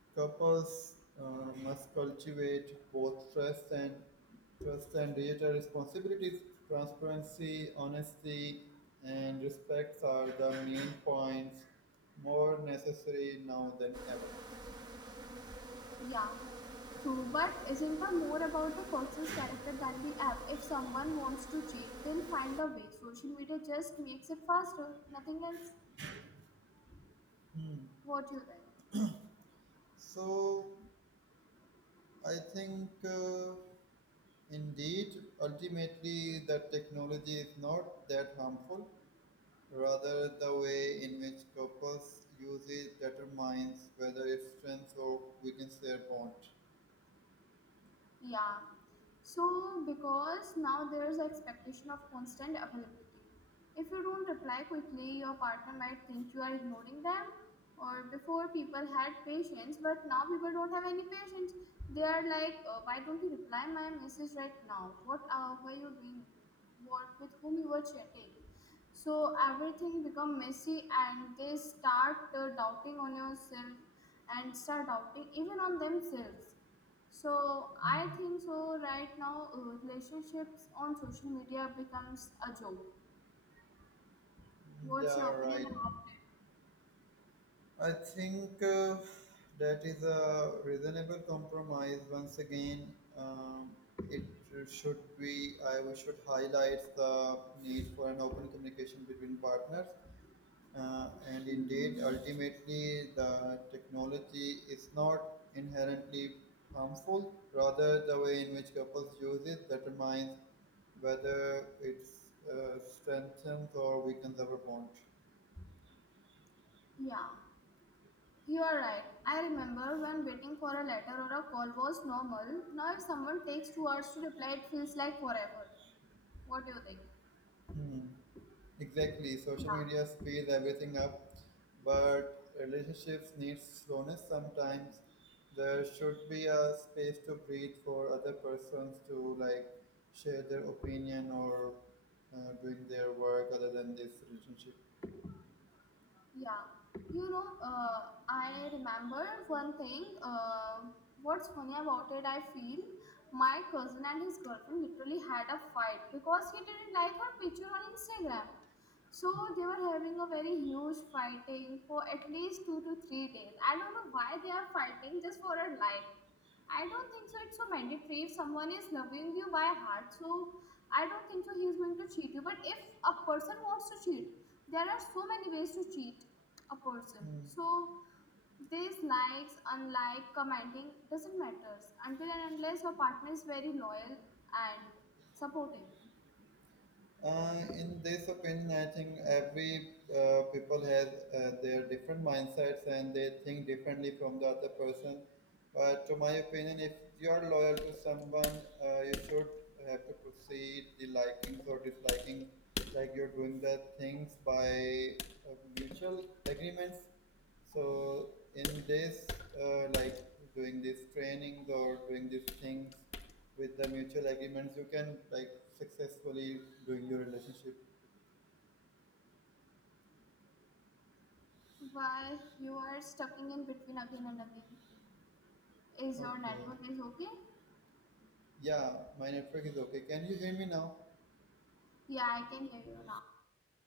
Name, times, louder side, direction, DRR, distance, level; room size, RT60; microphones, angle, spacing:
voice 1, 0.2-0.9 1.2-2.6 2.9-4.0 4.6-6.4 6.7-8.6 9.0-11.5 12.2-14.3 19.2-19.6 25.5-25.6 26.0-26.3 27.5-27.9 28.9-29.2 30.0-30.7 32.2-33.6 34.5-38.8 39.7-42.0 42.4-46.3 77.8-78.0 84.8-85.7 87.8-89.2 89.6-93.7 94.1-94.2 94.5-99.9 100.7-105.3 105.5-106.3 106.7-107.3 107.5-110.3 111.0-111.9 112.4-114.9 127.7-128.1 128.8-131.1 131.9-132.3 132.5-133.6 133.9-134.9 135.6-139.6 140.2-141.7 142.3-144.6 177.2-177.5 187.2-195.2 195.7-196.9 197.2-200.0 200.5-202.5 202.9-205.2 205.4-206.9 207.7-208.3 208.5-209.2 209.5-210.2 210.6-212.9 213.6-215.5 215.8-216.6 216.9-217.7 226.2-226.7 228.6-230.9, right 2 dB, 90° right, 11 dB, 1.3 m, -37 dB
sound 1, 13.9-22.6, right 1 dB, 25° right, 2.3 m, -48 dB
voice 2, 16.0-16.3 17.0-25.6 28.0-28.6 48.2-48.6 49.4-51.3 51.6-52.9 53.1-53.2 53.8-57.3 57.8-61.5 61.9-66.2 66.8-68.3 69.1-73.8 74.3-76.3 77.2-80.5 80.7-82.8 84.8-86.2 98.3-98.5 101.5-102.1 117.0-117.4 118.5-125.7 126.5-127.0 129.0-129.1 129.6-129.9 139.2-139.3 145.2-145.3 146.3-146.7 147.1-150.9 151.2-158.5 159.1-166.0 166.7-170.5 170.9-174.2 174.7-176.1 176.7-177.3 177.6-177.9 178.7-184.2 184.5-184.9 185.4-185.9 221.8-224.8 226.0-227.4 232.1-233.2, left 2 dB, 20° left, 6 dB, 2.7 m, -39 dB
sound 2, 196.1-214.6, left 4 dB, 40° left, 1.8 m, -48 dB
21.0 x 18.5 x 9.6 m, 0.68 s
head